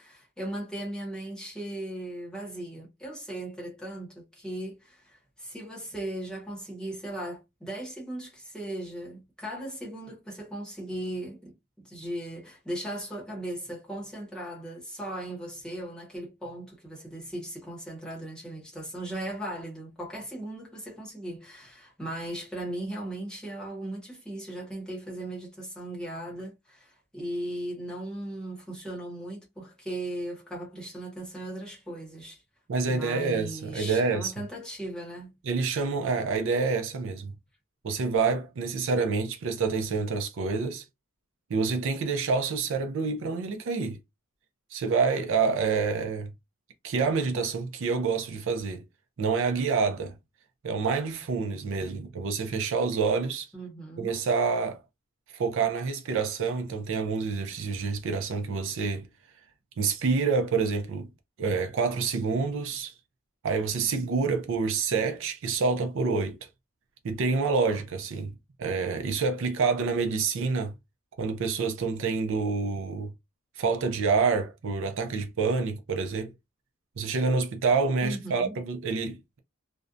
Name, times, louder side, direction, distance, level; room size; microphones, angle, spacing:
voice 1, 0.0-32.4 32.9-35.3 53.5-54.1 78.0-78.6, right 1 dB, 5° left, 0.8 m, -37 dB
voice 2, 32.7-34.3 35.4-37.3 37.8-40.8 41.5-44.0 44.7-46.3 46.8-48.8 49.2-50.1 50.6-53.5 54.0-54.8 55.3-59.1 59.8-61.1 61.4-62.9 63.4-66.5 67.0-68.3 68.6-70.7 71.2-73.1 73.6-76.3 77.0-79.2, right 4 dB, 60° right, 0.4 m, -27 dB
2.5 x 2.1 x 2.5 m
head